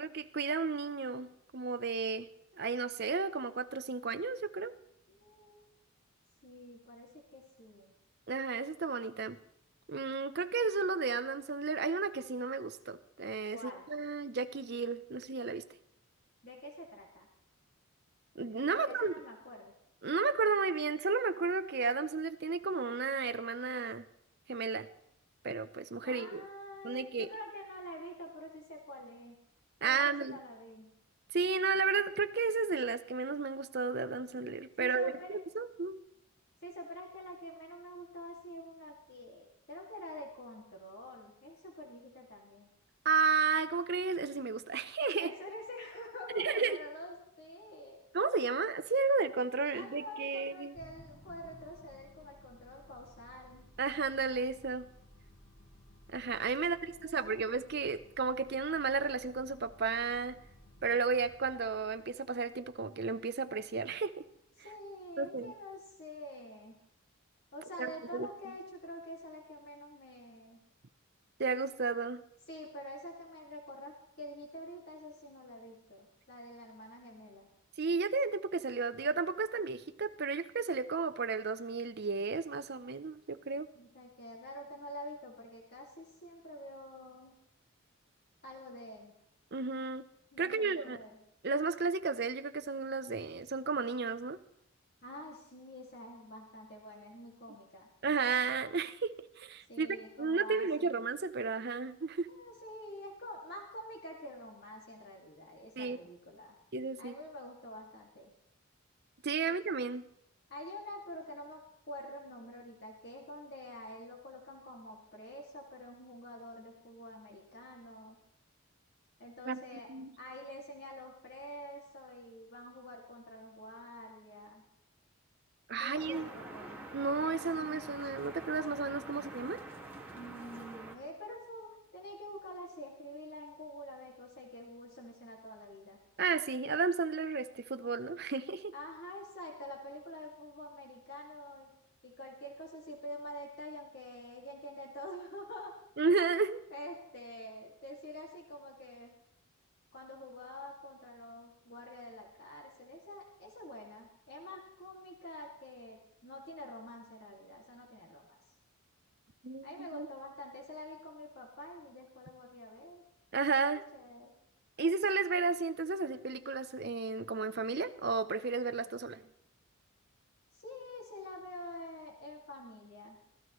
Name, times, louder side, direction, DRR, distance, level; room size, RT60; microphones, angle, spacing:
voice 1, 0.0-2.3 2.5-4.7 8.3-9.4 9.9-15.6 18.4-19.1 20.0-24.0 24.5-24.9 25.4-26.5 26.8-27.3 29.8-30.4 31.3-36.0 43.0-45.3 46.3-46.8 48.1-50.7 53.8-54.9 56.1-60.4 60.8-64.2 65.2-65.5 67.8-68.3 71.4-72.2 77.8-83.7 89.5-90.0 90.4-91.0 91.4-94.4 98.0-99.9 100.2-102.3 105.8-106.0 106.7-107.1 109.2-110.1 119.5-119.6 119.9-120.1 125.7-126.3 126.9-129.6 136.2-138.7 146.0-146.6 159.4-160.1 163.3-163.8 164.8-169.2, right 4 dB, 50° right, 11 dB, 0.7 m, -33 dB
voice 2, 5.1-5.7 6.4-7.9 13.5-13.9 16.4-17.3 18.7-19.7 26.0-29.4 29.8-30.9 34.8-35.4 36.6-42.7 45.2-48.1 49.7-53.6 56.6-57.4 64.6-66.7 67.5-70.6 72.5-77.5 83.7-87.3 88.4-89.1 90.3-91.2 95.0-97.9 99.7-101.0 102.3-106.6 107.0-108.3 109.4-109.5 110.5-118.2 119.2-119.9 120.2-124.6 125.8-126.9 129.1-129.2 130.1-136.0 138.7-141.7 142.0-145.8 146.7-149.1 149.9-158.4 159.6-163.0 163.7-164.3 170.5-173.2, left 1 dB, 50° left, -1 dB, 2.3 m, -47 dB
sound 1, 50.7-65.2, equal, 25° left, 6.4 m, -59 dB
sound 2, 125.9-131.0, right 2 dB, 10° right, 1.9 m, -47 dB
25.0 x 16.5 x 3.1 m, 0.77 s
head